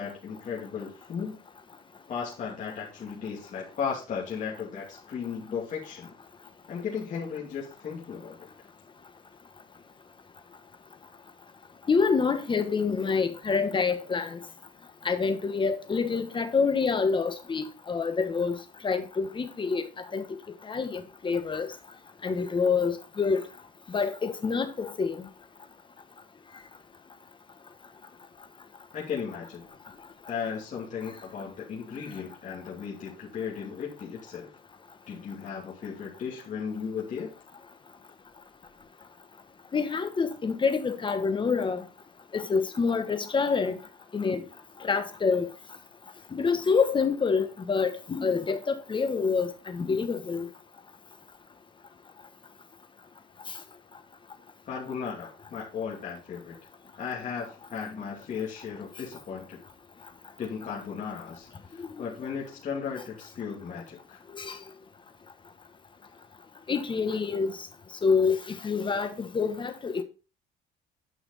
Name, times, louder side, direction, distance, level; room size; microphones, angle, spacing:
voice 1, 0.0-1.4 2.1-6.1 6.7-8.5 28.9-29.7 30.3-34.5 35.1-37.3 54.6-56.6 57.0-59.6 60.4-64.2, left 6 dB, 45° left, 2.7 m, -36 dB
voice 2, 11.9-14.4 15.0-18.5 18.8-19.8 20.1-20.2 20.7-21.7 22.2-23.4 23.9-25.3 39.7-41.8 42.3-43.8 44.1-44.4 44.8-45.5 46.3-50.4 64.3-64.6 66.7-67.6 68.0-70.0, left 5 dB, 30° left, 1.2 m, -27 dB
9.4 x 5.9 x 4.2 m
cardioid pair, 110°, 17 cm